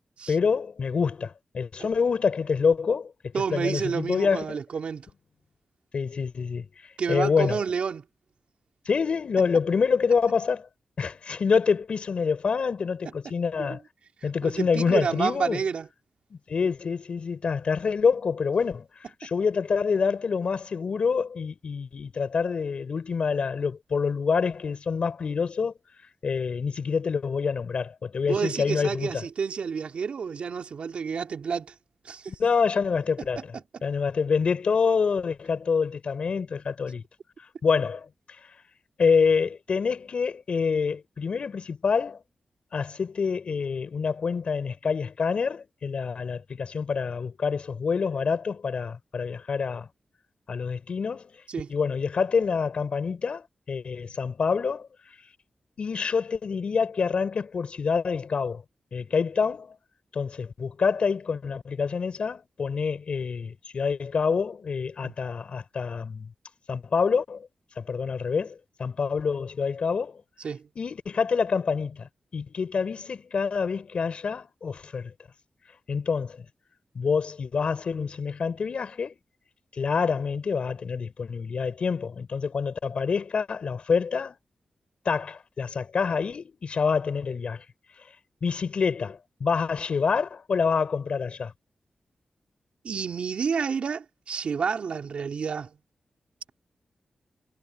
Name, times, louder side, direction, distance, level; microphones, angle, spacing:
voice 1, 0.3-3.1 3.5-4.6 5.9-6.6 7.1-7.6 8.8-10.7 11.0-13.8 14.2-15.6 16.3-18.9 19.2-25.7 26.2-29.2 32.3-33.4 33.8-37.0 37.6-38.1 39.0-42.2 42.7-49.9 50.5-51.3 51.7-54.9 55.8-58.6 58.9-59.7 60.1-66.3 66.7-67.5 67.8-70.2 70.8-75.1 75.9-76.4 76.9-79.1 79.7-84.4 85.0-87.6 88.4-91.5, left 5 dB, 65° left, 4.8 m, -26 dB
voice 2, 3.3-5.1 7.0-8.1 13.6-13.8 14.4-15.9 28.2-31.7 32.0-32.3 33.7-33.8 51.5-51.7 65.0-65.1 70.4-70.7 92.8-95.8, right 6 dB, 75° right, 3.4 m, -30 dB
cardioid pair, 70°, 2 cm